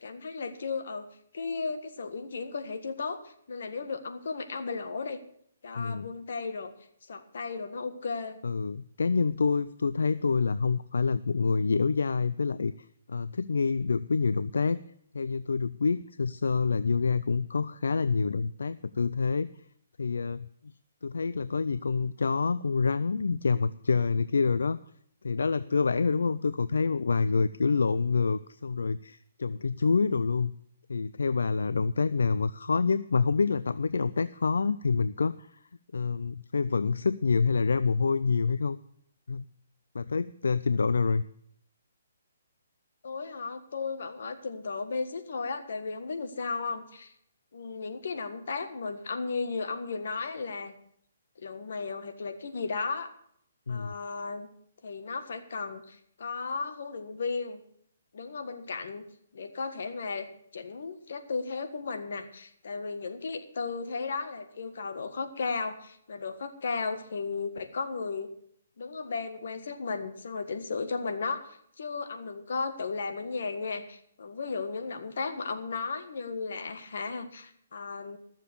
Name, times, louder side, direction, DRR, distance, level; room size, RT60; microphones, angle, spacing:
voice 1, 0.0-1.1 1.3-5.2 5.6-6.7 7.0-8.4 43.0-47.1 47.5-50.7 51.4-53.1 53.7-54.5 54.8-57.6 58.1-59.0 59.3-60.3 60.5-68.3 68.8-78.2, left 4 dB, 65° left, 7 dB, 1.6 m, -35 dB
voice 2, 5.8-6.1 8.4-12.7 13.1-14.8 15.1-19.5 20.0-20.5 21.0-24.8 25.2-30.5 30.9-35.3 35.9-38.8 39.3-39.4 39.9-41.2 53.7-53.9, left 4 dB, 85° left, 15 dB, 0.4 m, -27 dB
13.5 x 7.3 x 6.8 m, 0.69 s
hypercardioid pair, 155°, 0 cm